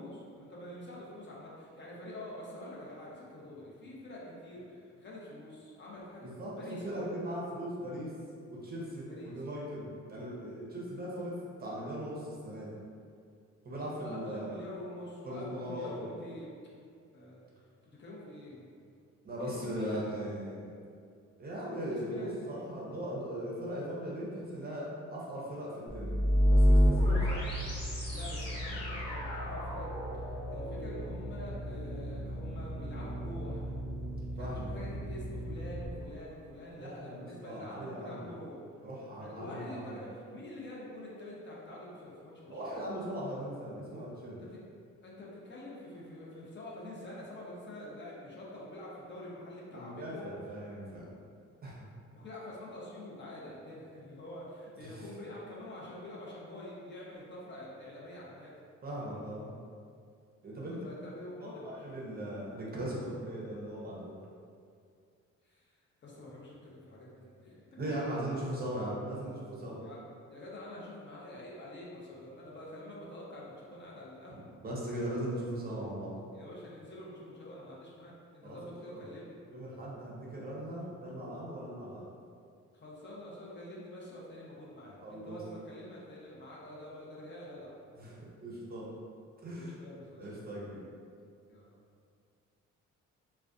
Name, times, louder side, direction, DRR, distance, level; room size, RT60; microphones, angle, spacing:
voice 1, 0.0-7.0 9.1-9.4 13.9-16.6 17.1-17.4 18.0-18.7 19.4-20.0 22.0-22.5 27.1-27.2 28.1-29.9 30.5-33.7 34.3-38.6 39.2-42.6 44.4-44.5 45.0-50.3 52.1-58.5 60.8-61.7 65.4-65.6 66.0-67.8 69.8-70.0 70.3-74.4 76.3-79.3 82.7-87.7 89.6-90.3 91.5-91.8, left 1 dB, 40° left, -5 dB, 0.6 m, -46 dB
voice 2, 6.2-6.5 6.8-8.1 8.5-12.7 13.6-14.6 15.2-16.1 19.2-20.7 21.4-26.2 26.5-27.4 34.4-34.8 36.7-38.3 38.8-40.0 42.5-44.4 49.7-51.1 51.6-51.8 54.8-55.0 58.8-59.6 60.4-60.8 61.4-64.1 67.8-69.8 74.3-76.2 78.4-79.0 79.5-82.0 85.0-85.4 87.9-88.9 89.4-89.8 90.2-90.8, right 1 dB, 30° right, -5 dB, 0.6 m, -39 dB
sound 1, 25.9-35.9, equal, 55° left, 1.1 m, -31 dB
2.4 x 2.2 x 2.4 m, 2.3 s
cardioid pair, 90°, 30 cm